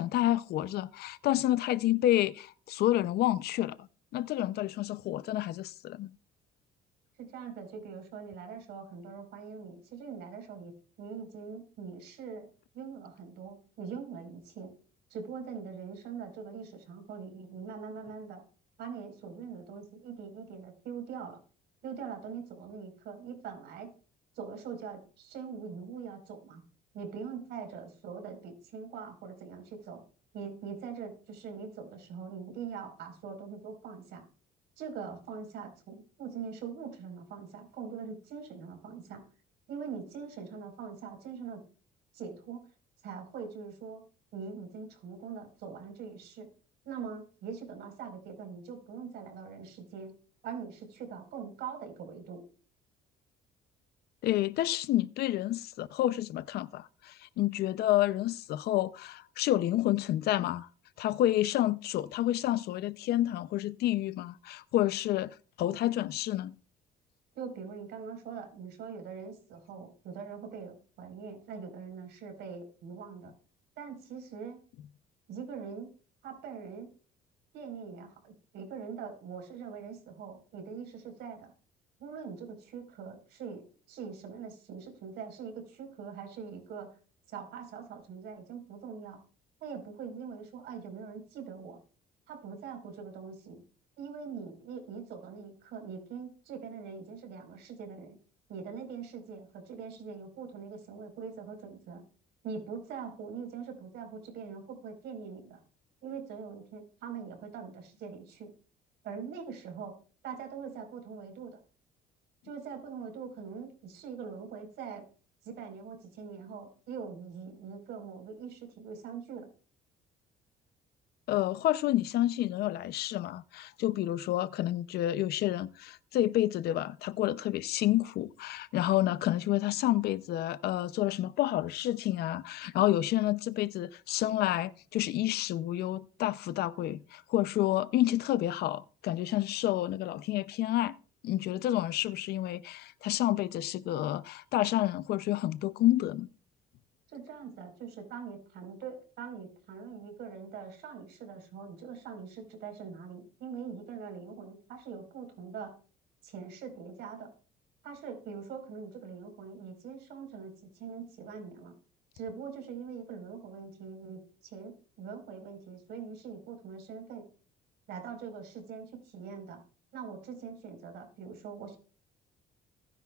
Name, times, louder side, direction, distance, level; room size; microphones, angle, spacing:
voice 1, 0.0-3.9 4.1-6.1 54.2-60.7 61.0-66.5 121.3-140.9 141.2-146.3, left 14 dB, 70° left, 0.6 m, -29 dB
voice 2, 7.2-10.7 11.0-12.5 12.7-14.7 15.1-18.4 18.8-21.4 21.8-23.9 24.3-26.6 26.9-30.0 30.3-34.2 34.8-39.2 39.7-41.6 42.1-42.7 43.0-44.1 44.3-46.5 46.8-50.1 50.4-52.4 67.3-73.3 73.8-74.6 75.3-75.9 76.2-76.9 77.5-81.5 82.0-86.9 87.3-89.2 89.6-91.8 92.3-93.6 94.0-98.2 98.5-102.0 102.4-105.6 106.0-108.5 109.0-109.9 110.2-111.6 112.4-115.1 115.4-119.5 147.1-155.7 156.2-157.3 157.8-161.8 162.1-167.3 167.9-169.6 169.9-171.8, right 6 dB, 80° right, 4.6 m, -43 dB
24.0 x 9.9 x 2.4 m
cardioid pair, 110°, 17 cm